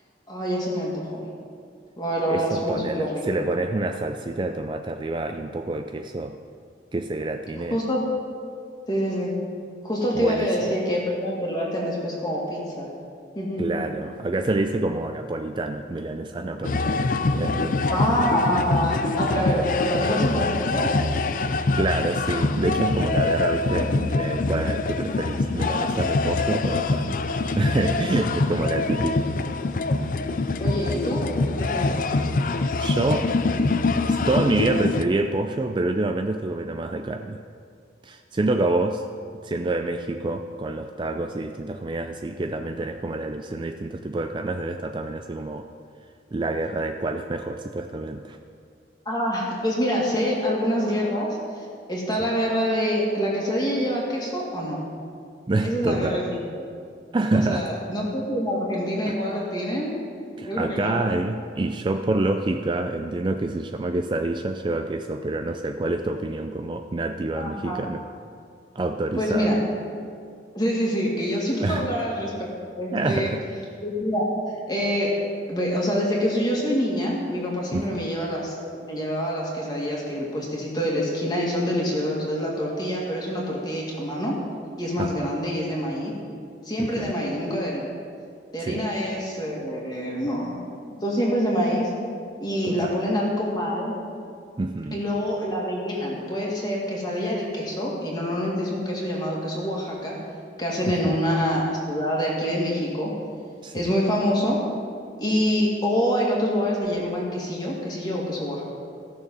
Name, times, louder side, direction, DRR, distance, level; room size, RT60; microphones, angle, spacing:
voice 1, 0.3-1.2 2.0-3.2 7.7-8.0 8.9-9.4 9.8-12.9 13.4-13.7 17.9-21.0 30.6-31.9 49.1-54.8 55.6-56.7 57.3-59.9 60.4-61.0 67.4-67.8 69.2-69.6 70.5-72.5 72.8-73.3 73.8-74.3 74.7-75.2 75.5-78.5 78.8-84.4 84.8-86.1 86.6-87.9 88.5-90.6 91.0-91.9 92.4-93.9 94.9-100.2 100.6-103.1 103.7-104.6 105.2-108.6, equal, 20° left, -3 dB, 2.2 m, -26 dB
voice 2, 2.3-6.4 6.9-7.8 10.2-10.7 13.6-17.1 17.4-17.9 21.8-27.3 27.5-29.2 32.5-33.3 34.1-37.4 38.0-39.1 39.4-45.6 46.3-48.4 55.5-56.2 57.1-57.7 59.1-59.2 60.4-68.1 68.8-69.6 71.6-71.9 72.9-73.4 77.7-78.0 85.0-85.3 86.8-87.1 88.6-88.9 92.6-92.9 94.6-95.0 100.9-101.2 103.6-103.9, right 2 dB, 25° right, 6 dB, 0.3 m, -27 dB
sound 1, 16.6-35.0, left 3 dB, 45° left, 0.4 m, -24 dB
15.5 x 6.7 x 5.5 m, 2.3 s
head